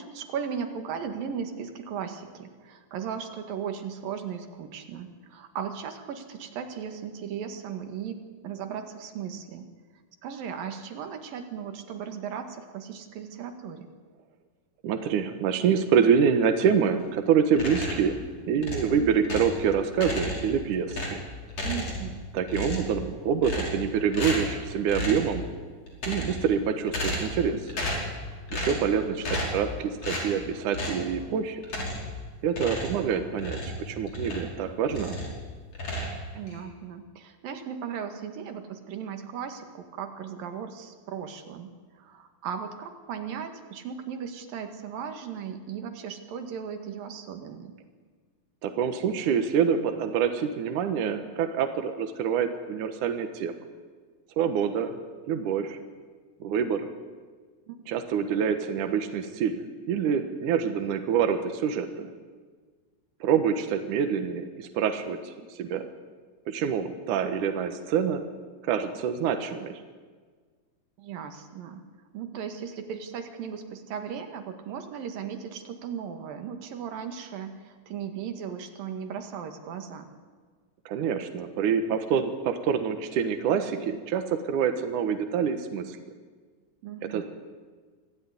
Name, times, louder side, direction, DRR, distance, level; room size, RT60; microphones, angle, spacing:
voice 1, 0.0-8.2 8.4-9.7 10.2-13.9 21.6-22.2 36.3-47.8 57.7-57.9 71.0-71.8 72.1-80.1 86.8-87.2, right 7 dB, 90° right, 6 dB, 3.6 m, -37 dB
voice 2, 14.8-18.2 18.5-21.2 22.3-25.4 26.1-27.6 28.5-31.6 32.4-35.2 48.6-53.5 54.4-54.9 55.3-55.8 56.4-56.9 57.9-62.1 63.2-65.9 66.5-68.2 68.7-69.7 80.9-86.0 87.1-87.2, right 7 dB, 70° right, 7 dB, 2.7 m, -26 dB
sound 1, 17.5-18.1 18.6-19.6 19.9-20.6 20.9-22.2 22.5-23.0 23.4-23.9 24.1-24.6 24.9-25.3 25.9-26.5 26.9-27.4 27.7-28.1 28.5-28.9 29.2-29.6 30.0-30.3 30.7-31.0 31.6-32.1 32.5-34.5 34.9-35.4 35.7-36.6, left 1 dB, 45° left, 5.8 m, -33 dB
25.5 x 16.0 x 9.7 m, 1.5 s
omnidirectional pair, 3.9 m